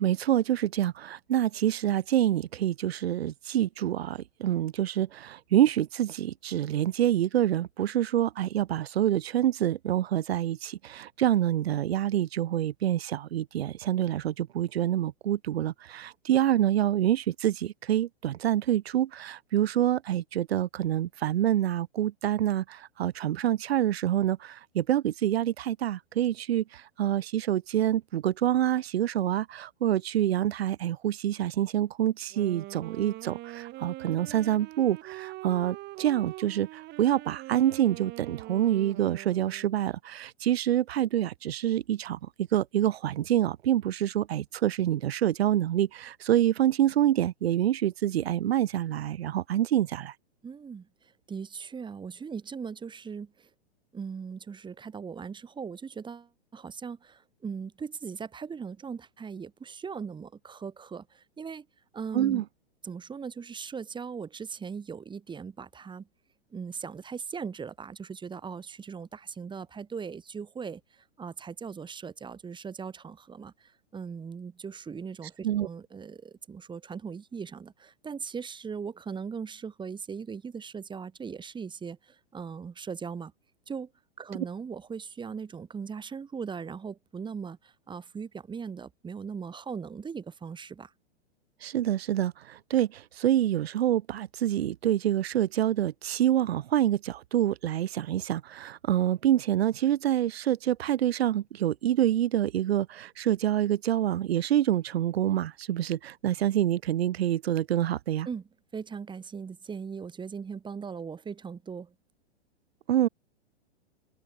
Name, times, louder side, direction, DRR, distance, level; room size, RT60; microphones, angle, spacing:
voice 1, 0.0-42.2 42.5-50.1 62.1-62.4 75.4-75.7 91.6-108.3 112.9-113.1, right 12 dB, 70° right, 1.6 m, -26 dB
Wind instrument woodwind instrument, 32.2-39.9, right 18 dB, 30° right, 1.8 m, -43 dB
voice 2, 50.4-53.5 53.9-61.7 61.9-62.4 62.8-66.1 66.5-83.3 83.7-83.9 84.2-90.9 108.3-108.5 108.7-111.9, right 6 dB, 15° right, 4.3 m, -39 dB
open air
hypercardioid pair, 125°, 32 cm